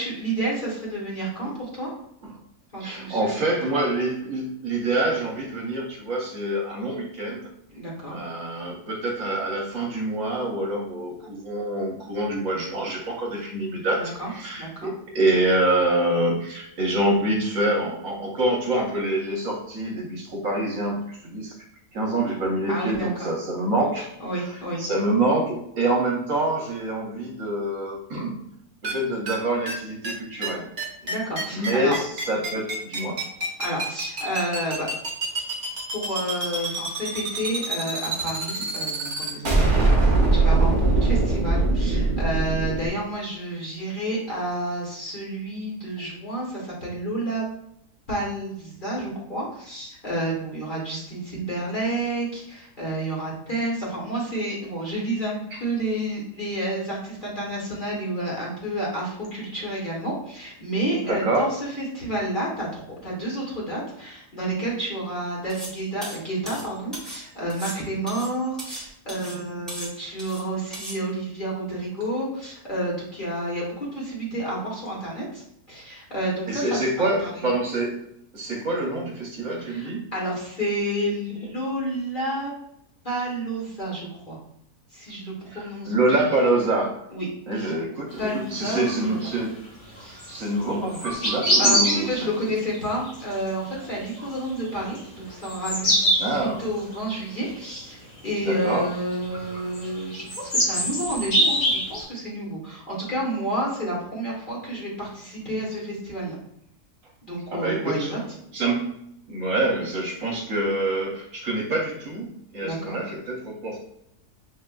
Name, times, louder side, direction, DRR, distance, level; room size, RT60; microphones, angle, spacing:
voice 1, 0.0-1.9 2.7-3.4 7.7-8.2 13.9-14.3 14.6-14.9 22.7-23.3 24.2-24.8 31.0-31.9 33.6-34.9 35.9-47.4 48.1-77.5 79.6-82.5 83.0-84.4 84.9-86.3 87.1-87.3 87.6-87.7 88.2-89.2 89.9-90.3 91.6-106.4 107.3-108.2 112.6-113.0, right 1 dB, 35° left, -5 dB, 1.1 m, -30 dB
voice 2, 2.8-7.4 8.1-21.5 21.9-24.1 24.5-28.4 28.8-30.7 31.5-33.2 55.5-55.6 61.0-61.5 76.5-78.1 78.3-80.1 85.5-87.0 87.5-89.6 90.3-92.3 96.2-96.6 98.4-98.9 107.5-108.1 108.5-108.9 109.3-113.8, right 2 dB, 65° right, -1 dB, 1.1 m, -26 dB
sound 1, 28.8-28.9 29.3-29.4 29.7-29.8 30.0-30.1 30.4-30.5 30.8-42.9, right 3 dB, 45° right, 0.7 m, -22 dB
sound 2, 65.5-65.8 66.0-67.2 67.5-68.8 69.1-69.4 69.7-70.4 70.7-71.0, right 1 dB, ahead, 1.0 m, -37 dB
sound 3, 88.6-89.1 90.0-92.8 93.0-93.5 93.8-95.0 95.4-97.2 97.5-97.6 98.0-98.8 99.1-102.0, equal, 80° left, 1.9 m, -24 dB
6.3 x 2.4 x 2.2 m, 0.76 s
omnidirectional pair, 1.6 m